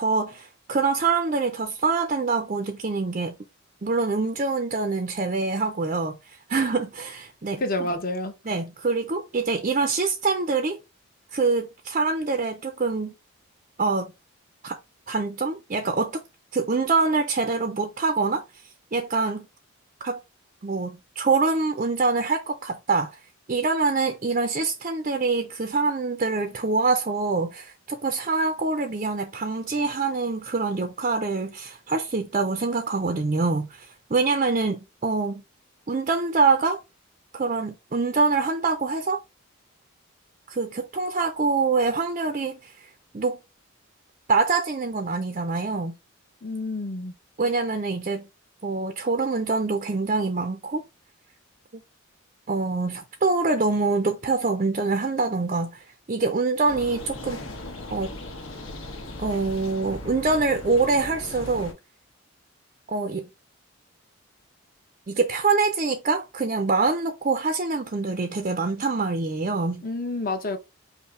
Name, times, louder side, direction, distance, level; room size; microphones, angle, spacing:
voice 1, 0.0-3.4 3.8-7.9 8.5-10.8 11.3-13.1 13.8-14.1 14.6-14.8 15.1-16.2 16.5-19.5 20.0-20.2 20.6-23.2 23.5-35.4 35.9-36.8 37.3-39.2 40.5-43.4 44.3-45.9 47.4-48.3 48.6-50.8 52.5-57.4 57.9-58.2 59.2-61.7 62.9-63.3 65.1-69.8, right 4 dB, 35° right, 0.5 m, -25 dB
voice 2, 7.6-8.3 46.4-47.1 69.8-70.6, left 2 dB, 40° left, 0.9 m, -28 dB
sound 1, 56.7-61.7, left 1 dB, 70° left, 1.1 m, -38 dB
5.4 x 2.1 x 4.5 m
head